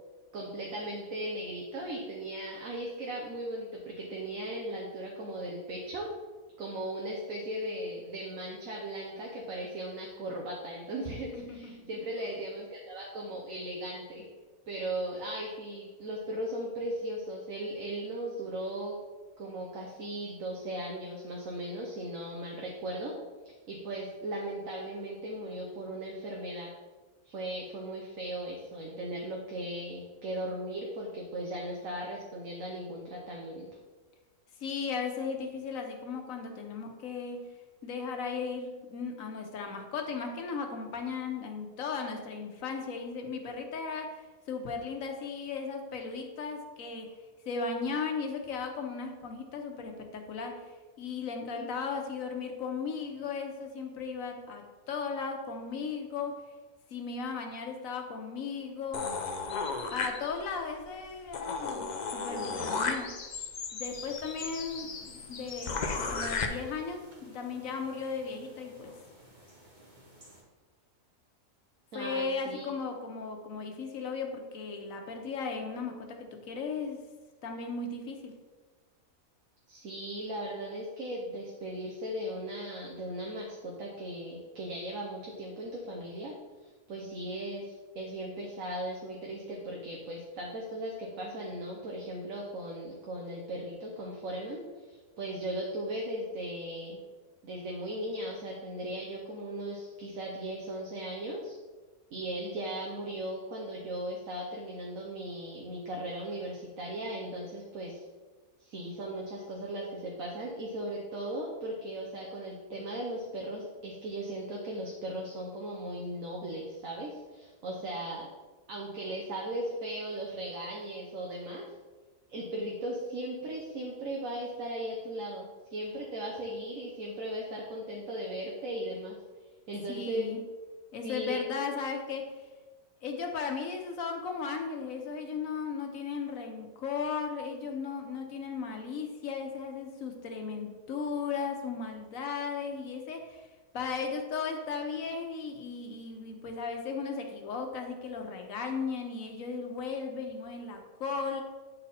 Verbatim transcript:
completamente negrito y tenía, ay, es que era muy bonito porque tenía en la altura como del pecho como una especie de, de mancha blanca que parecía una corbata, entonces siempre le decíamos que andaba como elegante, pero, ay, sí, los perros son preciosos, él, él nos duró como casi doce años más o menos, si no mal recuerdo, y pues lamentablemente murió por una enfermedad. Fue, fue muy feo eso, el tenerlo que, que dormir porque pues ya no estaba respondiendo a ningún tratamiento. Sí, a veces es difícil, así como cuando tenemos que dejar ahí a nuestra mascota, y más que nos acompañan en toda nuestra infancia. Y mi perrita era súper linda, así, esas peluditas que se bañaban y eso quedaba como una esponjita súper espectacular. Y le encantaba así dormir conmigo, eso siempre iba a todos lados conmigo. Si me iba a bañar estaba conmigo, a todos lados, ese era súper. Después también de los diez años, también ya murió de viejita y pues fue Ay, así sí. como, como, como difícil, obvio, porque la pérdida de una mascota que tú quieres es también muy difícil. Sí, la verdad es que despedirse de una, de una mascota que, que ya lleva mucho tiempo en tu familia, pues sí es, es bien pesado, es muy triste porque pues tantas cosas que pasan, ¿no? Por ejemplo, con, con el perrito, con Foreman, pues yo lo tuve desde, desde muy niña, o sea, tendría yo como unos quizás diez once años y él ya murió cuando yo estaba terminando mi, mi carrera universitaria, entonces pues sí, son muchas cosas las que se pasan y sobre todo porque, o sea, con el tema de los perros, es que yo siento que los perros son como muy nobles, ¿sabes? O sea, aunque les hables feo, los regañes o demás, el perrito siempre, siempre va a estar ahí a tu lado, siempre te va a seguir y siempre va a estar contento de verte y demás. Entonces, Sí, eso es sí, verdad, ¿sabes qué? Ellos para mí esos son como ángeles, esos ellos no, no tienen rencor, ellos no, no tienen malicia, ellos hacen sus trementuras, sus maldades, y ese, para ellos todo está bien, y, y- y, pues a veces uno se equivoca, así que los regañan y ellos vuelven y mueven la cola.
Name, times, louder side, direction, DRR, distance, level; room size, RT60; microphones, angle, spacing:
voice 1, 0.3-6.1 6.6-14.2 14.7-19.0 19.4-23.2 23.7-26.7 27.2-33.7 51.5-51.7 71.9-72.7 79.7-86.4 86.9-97.0 97.4-101.5 102.1-108.0 108.6-118.3 118.7-121.7 122.3-129.2 129.7-130.3 131.0-131.4, right 1 dB, 70° right, -2 dB, 1.4 m, -37 dB
voice 2, 11.3-11.9 34.6-37.5 37.8-47.1 47.4-56.4 56.9-59.1 59.9-63.2 63.7-69.0 71.9-77.0 77.4-78.4 129.9-130.4 130.9-132.4 133.0-143.5 143.7-151.4, left 5 dB, 70° left, 4 dB, 1.3 m, -36 dB
sound 1, 58.9-60.6 61.0-61.1 61.3-66.5, left 4 dB, 50° left, 0.5 m, -35 dB
sound 2, 63.8-70.4, right 1 dB, 35° right, 1.6 m, -55 dB
9.0 x 4.2 x 4.2 m, 1.3 s
omnidirectional pair, 1.5 m